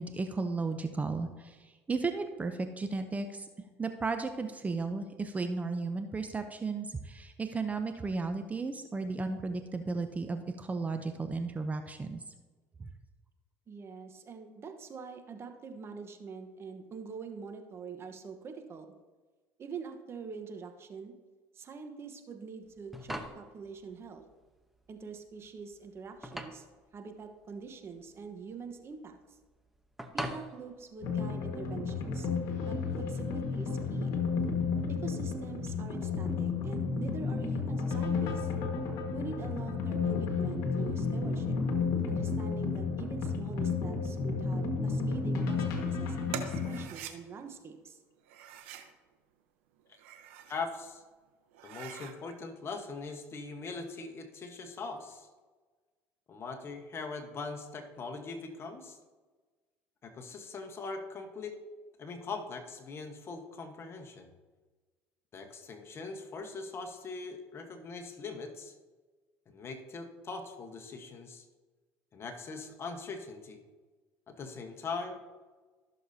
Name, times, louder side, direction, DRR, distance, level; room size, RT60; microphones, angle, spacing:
voice 1, 0.0-3.5 3.8-12.2 12.8-12.9, right 3 dB, 20° right, 7 dB, 0.7 m, -34 dB
voice 2, 13.7-18.9 19.6-21.1 21.5-24.2 24.9-26.6 26.9-29.2 30.1-32.3 32.6-34.2 34.9-38.5 39.1-41.6 42.1-48.0, right 5 dB, 40° right, 6 dB, 1.1 m, -44 dB
sound 1, 22.7-31.7, equal, ahead, 0.9 m, -44 dB
sound 2, 31.0-46.8, left 4 dB, 65° left, 1.7 m, -32 dB
sound 3, 46.3-47.1 48.2-48.9 49.8-50.6 51.0-51.1 51.5-52.2, right 9 dB, 85° right, 0.9 m, -44 dB
voice 3, 50.5-51.0 51.6-55.3 56.3-59.0 60.0-61.6 62.0-64.3 65.3-68.7 69.5-71.4 72.1-73.6 74.3-75.2, left 4 dB, 40° left, 4 dB, 1.2 m, -41 dB
14.5 x 6.6 x 2.8 m, 1.3 s
supercardioid pair, 85°, 7 cm